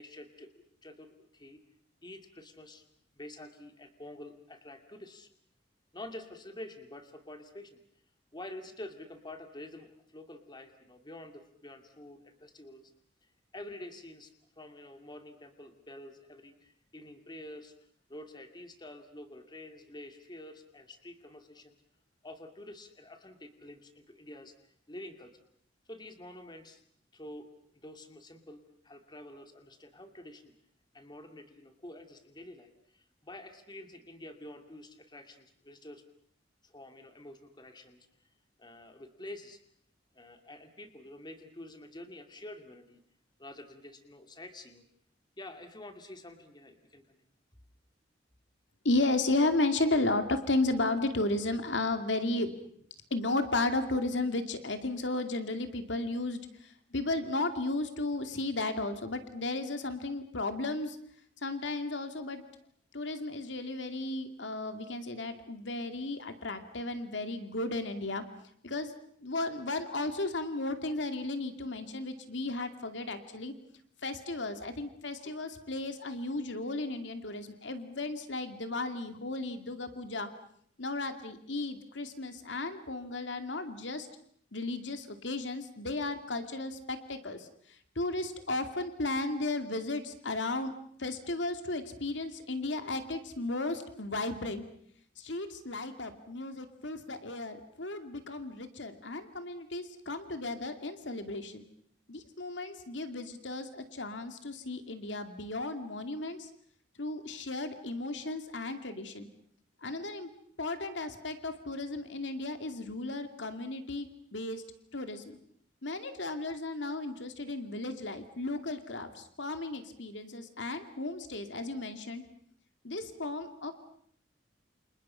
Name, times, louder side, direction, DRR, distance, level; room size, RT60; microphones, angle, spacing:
voice 1, 0.0-1.6 2.0-2.8 3.1-5.3 5.9-7.8 8.3-12.8 13.2-21.8 22.2-25.4 25.9-26.8 27.1-27.5 27.7-30.5 30.9-36.0 36.6-38.3 38.6-39.6 40.1-43.0 43.4-44.9 45.4-47.3, left 1 dB, 25° left, 6 dB, 2.5 m, -48 dB
voice 2, 48.8-52.5 53.1-61.0 61.4-62.4 62.9-68.2 68.6-68.9 69.2-73.5 74.0-80.3 80.8-84.1 84.5-87.5 88.0-90.7 91.0-94.6 95.2-101.6 102.1-106.5 107.0-109.3 109.8-110.3 110.6-114.6 114.9-115.4 115.8-122.2 122.8-123.7, left 2 dB, 75° left, 8 dB, 2.5 m, -34 dB
29.5 x 28.0 x 5.7 m, 0.64 s
head